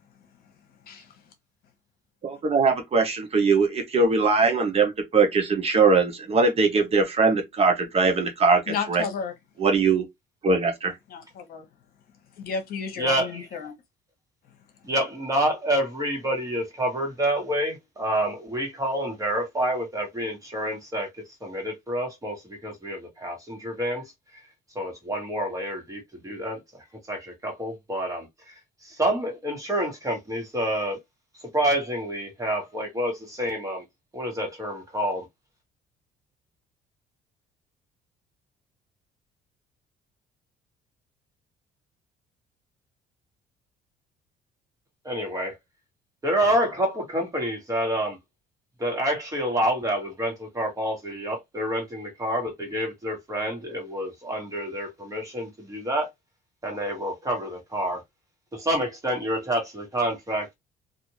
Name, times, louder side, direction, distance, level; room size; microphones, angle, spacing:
voice 1, 2.2-9.0 9.6-10.1 10.4-10.9, right 4 dB, 35° right, 0.8 m, -21 dB
voice 2, 8.7-9.3 11.1-11.6 12.4-13.7, left 6 dB, 60° left, 1.0 m, -32 dB
voice 3, 13.0-13.5 14.8-21.1 21.4-24.0 24.7-26.6 27.1-28.5 28.8-31.0 31.5-33.8 34.1-35.2 45.0-45.5 46.2-48.2 48.8-56.1 56.6-58.0 58.5-60.5, right 1 dB, 20° right, 1.5 m, -28 dB
2.6 x 2.5 x 3.0 m
cardioid pair, 110°, 17 cm